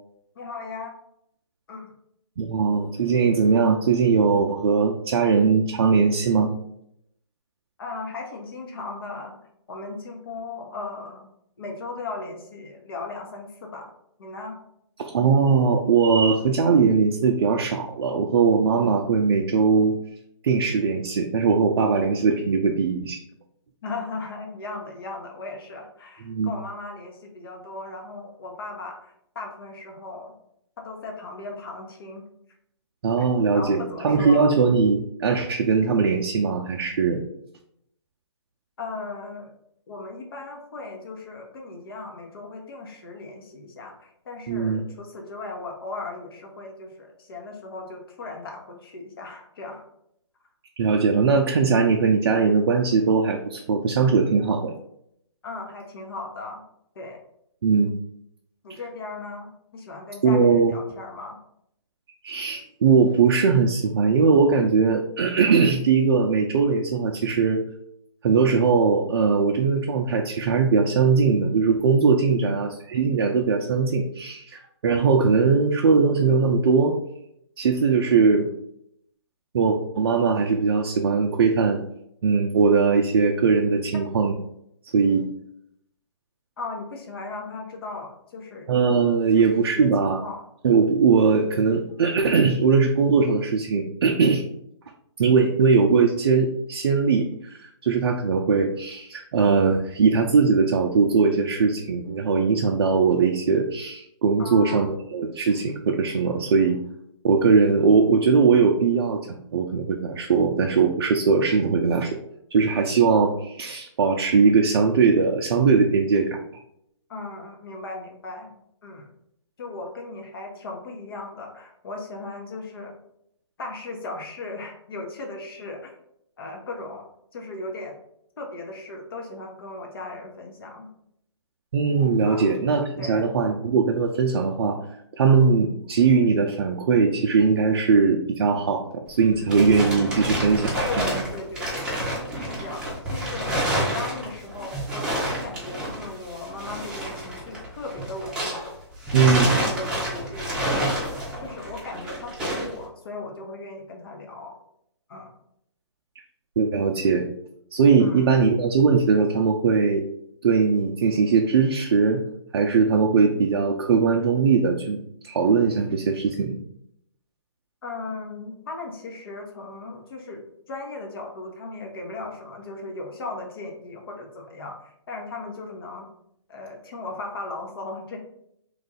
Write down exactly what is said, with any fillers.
你好呀，嗯，你好，最近怎么样？最近有和家人常联系吗？呃，还挺经常的，我们几乎呃每周都要联系聊两三次吧。你呢？哦，我和家里人联系的比较少了。我和我妈妈会每周定时联系，但是我和我爸爸联系的频率会低一些。一样的，一样的，我也是跟我嗯，妈妈联系比较多，然后我爸爸大部分时候他都在旁边旁听，然后了解，然后不怎么他们是要说。求你按时跟他们联系吗？还是呃，我们一般会就是跟你一样，每周会定时联系一下，但是嗯，除此之外，我偶尔也是会就是闲的时候就突然打过去一下，这样。了解了？那看起来你和你家里人的关系都还不错，都相处的挺好的。嗯，还挺好的。对，嗯，你这边儿呢？你喜欢跟家里人聊我天儿吗？我不是很喜欢，因为我感觉第一个每周联系的话，其实很多时候，呃，我这边的状态其实还是比较相近的，就是工作进展啊、学习进展都比较相近，然后可能说的东西没有那么多。其次就是我我妈妈还是比较喜欢窥探，嗯，我的一些个人的情况，所以哦，你不喜欢让他知道，就是你呃，也不最近一些情是吧，况。我我可能无论是工作上的事情。因为因为有过一些先例，就是他可能会，呃，以他自己的角度做一些事情，然后影响到我的一些工作上的哦，事情或者什么，所以我个人我我觉得我有必要讲，我可能会跟他说，但是我不是所有事情都会跟他说，就是还希望保持一个相对的相对的边界感。嗯，嗯，明白明白。嗯，就我跟你还挺不一样的，我喜欢就是大事小事、有趣的事，呃，各种就是有点特别的事，都喜欢跟我家人分享。嗯，了解。那看起来的对。话，如果跟他们分享的话，他们给予你的反馈其实应该是比较好的，所以你才会愿意继续分享。对对对，是的，是这样的。就是我刚那个时候，我总是感觉就是我妈妈这边情绪特别的稳定，特嗯，别的就是这个，就是我感觉她懂我，所以我就会愿意跟她聊。嗯了解。所以一嗯。般你遇到一些问题的时候，他们会对你进行一些支持，还是他们会比较客观中立的去讨论一下这些事情？嗯，他们其实从就是专业的角度，他们也给不了什么就是有效的建议或者怎么样，但是他们就是能呃听我发发牢骚，这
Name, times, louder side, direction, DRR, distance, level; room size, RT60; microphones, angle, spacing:
voice 1, 0.3-0.9 1.7-1.9 7.8-9.4 9.7-11.3 11.6-13.9 14.2-14.6 23.8-30.4 30.8-32.2 33.5-34.5 38.8-39.5 39.9-49.8 55.4-56.6 56.9-57.2 58.6-61.4 72.3-72.8 86.6-88.7 89.3-89.9 90.2-90.5 104.4-105.0 117.1-119.1 119.6-123.0 123.6-125.9 126.4-128.0 128.4-130.9 132.2-132.5 133.0-133.3 140.9-142.0 142.4-148.6 149.2-151.1 151.4-154.6 155.1-155.3 158.0-158.3 167.8-176.1 176.5-178.2, left 3 dB, 50° left, 2 dB, 1.0 m, -37 dB
voice 2, 2.4-6.5 15.0-19.9 20.4-23.2 26.2-26.5 33.0-37.2 44.5-44.8 50.8-54.7 57.6-57.9 60.2-60.7 62.2-67.6 68.2-76.9 77.6-78.5 79.5-81.8 82.2-84.3 84.9-85.2 88.7-90.2 90.6-94.4 95.2-106.8 107.2-112.2 112.5-116.4 131.7-134.8 135.2-141.1 149.1-149.6 156.6-157.3 157.7-160.0 160.4-162.2 162.5-165.0 165.2-166.6, right 5 dB, 55° right, 2 dB, 0.4 m, -20 dB
sound 1, 139.1-148.7 149.0-152.7, right 1 dB, 5° right, 0.7 m, -29 dB
3.1 x 2.5 x 3.7 m, 0.74 s
hypercardioid pair, 150°, 15 cm